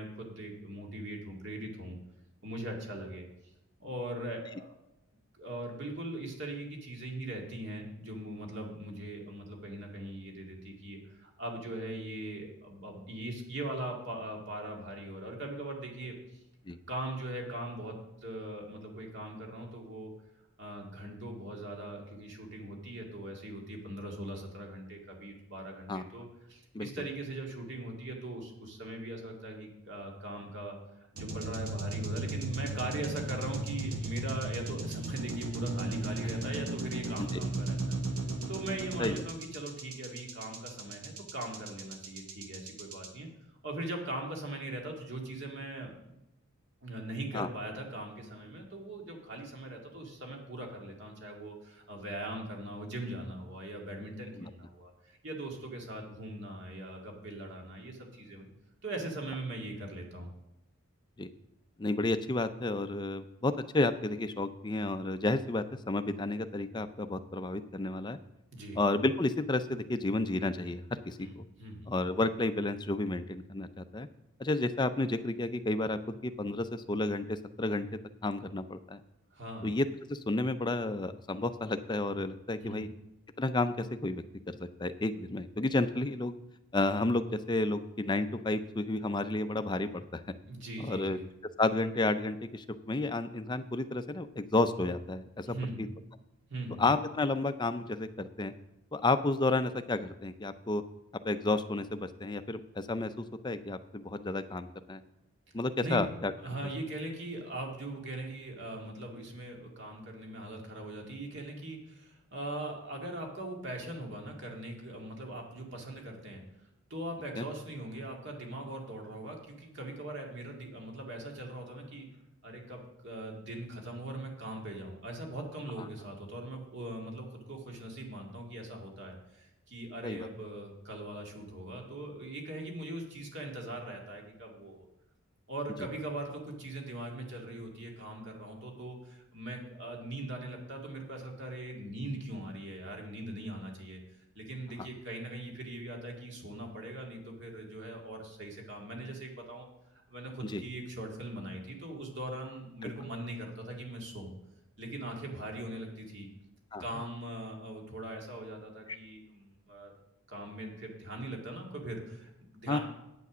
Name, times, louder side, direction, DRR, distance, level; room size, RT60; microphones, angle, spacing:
voice 1, 0.0-2.0 2.4-3.2 3.8-4.7 5.4-16.4 16.9-20.1 20.6-30.8 31.1-37.9 38.5-43.3 43.6-45.9 46.8-58.5 58.8-60.3 68.5-68.8 71.2-71.9 79.3-79.8 82.6-82.9 90.4-91.2 95.4-95.9 96.5-96.8 105.8-106.1 106.4-116.4 116.9-122.1 122.4-134.9 135.5-144.0 144.4-149.7 150.1-154.3 154.8-156.3 156.8-159.9 160.3-162.8, right 1 dB, 55° right, 1 dB, 2.2 m, -40 dB
sound 1, 31.2-43.1, right 2 dB, 85° right, 1.4 m, -36 dB
voice 2, 61.8-68.2 68.8-71.4 71.9-74.1 74.4-77.9 78.2-79.0 79.6-82.9 83.4-86.3 86.7-90.2 90.8-91.2 91.6-95.9 96.8-98.5 98.9-100.8 101.2-105.0 105.5-106.3 117.4-117.5 130.0-130.3 150.4-150.6 152.8-152.9 156.7-156.8 162.7-162.8, left 2 dB, 20° left, 10 dB, 0.5 m, -31 dB
9.1 x 8.3 x 6.1 m, 0.92 s
head